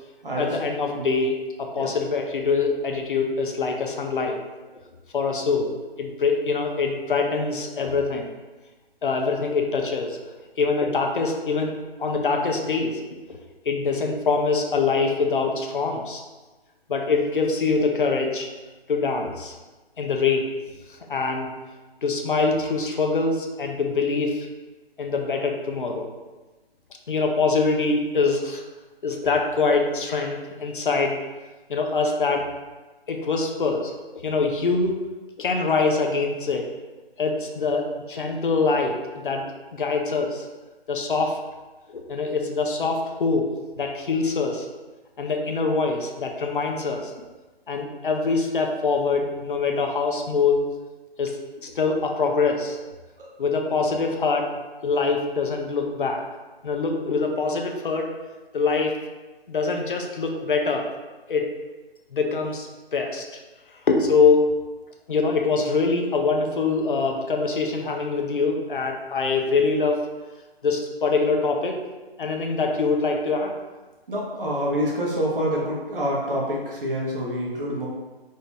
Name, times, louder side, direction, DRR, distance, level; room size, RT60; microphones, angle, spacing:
voice 1, 0.4-4.4 5.1-5.7 6.0-8.3 9.0-10.2 10.6-11.7 12.0-13.0 13.7-16.2 16.9-18.5 18.9-19.5 20.0-20.4 21.1-21.5 22.0-24.5 25.0-26.1 27.1-28.6 29.0-31.2 31.7-32.5 33.1-33.9 34.2-35.0 35.4-36.7 37.2-39.5 39.7-40.5 40.9-41.4 41.9-44.7 45.2-47.1 47.7-50.6 51.2-52.8 53.4-54.5 54.8-56.2 56.6-58.1 58.5-58.9 59.5-60.8 61.3-61.5 62.1-63.3 63.9-64.5 65.1-70.0 70.6-71.8 72.2-73.5, left 4 dB, 55° left, 2 dB, 0.6 m, -24 dB
voice 2, 74.1-77.9, equal, 60° right, -4 dB, 1.3 m, -27 dB
4.1 x 2.8 x 3.4 m, 1.2 s
hypercardioid pair, 175°, 31 cm